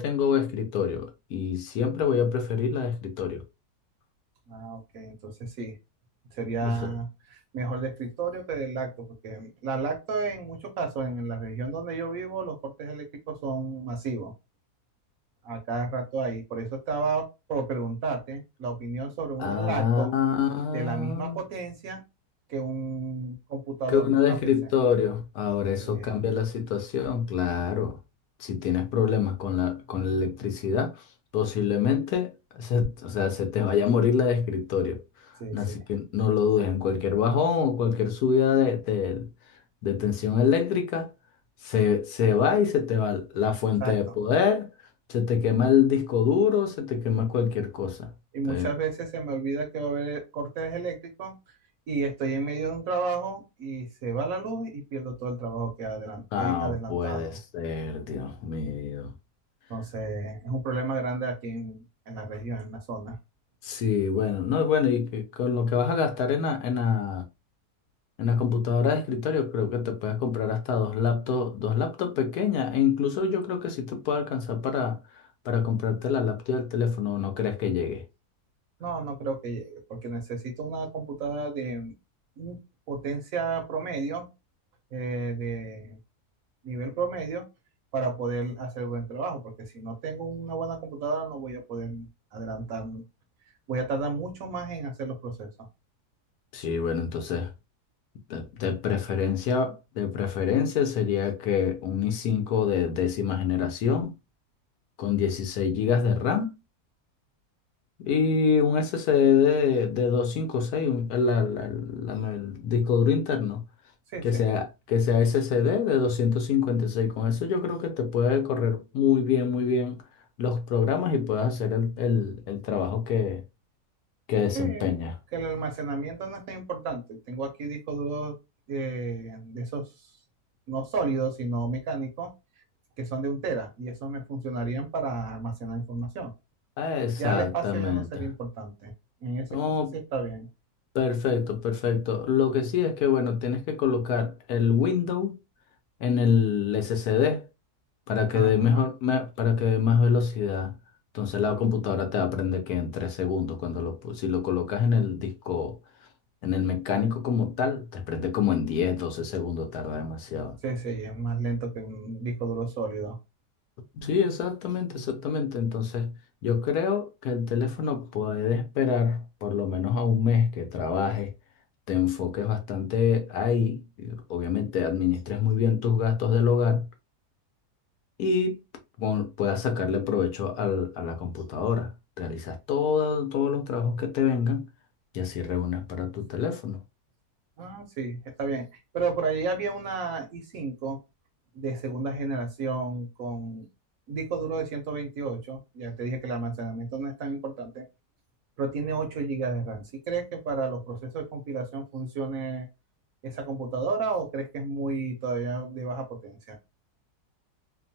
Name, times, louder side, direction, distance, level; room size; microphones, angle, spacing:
voice 1, 0.0-3.4 6.6-6.9 19.4-21.4 23.9-28.0 28.4-31.0 31.3-35.0 35.3-39.3 39.8-41.1 41.6-44.7 45.1-48.1 48.5-48.7 56.3-59.1 63.6-67.2 68.2-75.0 75.4-78.0 96.5-97.5 98.3-104.1 105.0-106.6 108.0-113.6 114.2-120.0 120.4-123.4 124.3-125.1 136.8-138.2 139.5-139.9 140.9-145.4 146.0-147.4 148.1-150.7 151.1-155.8 156.4-160.6 164.0-166.1 166.4-171.3 171.9-176.9 178.2-178.6 179.0-184.7 185.1-186.8, left 7 dB, 70° left, 1.0 m, -26 dB
voice 2, 4.5-5.8 6.3-14.3 15.4-20.1 20.7-22.0 22.5-24.4 25.8-26.1 35.4-35.6 43.8-44.0 48.3-51.3 51.9-57.4 59.7-63.2 78.8-81.9 82.4-82.6 82.9-84.3 84.9-86.0 86.6-87.5 87.9-93.0 93.7-95.7 114.1-114.5 124.5-124.9 125.3-128.4 128.7-130.1 130.7-132.3 133.0-136.3 137.2-138.9 139.2-139.6 139.9-140.5 148.3-148.8 160.6-163.2 187.6-191.0 191.5-193.7 194.1-197.8 198.6-202.7 203.2-206.6, right 4 dB, 65° right, 0.9 m, -32 dB
2.8 x 2.1 x 2.6 m
omnidirectional pair, 1.8 m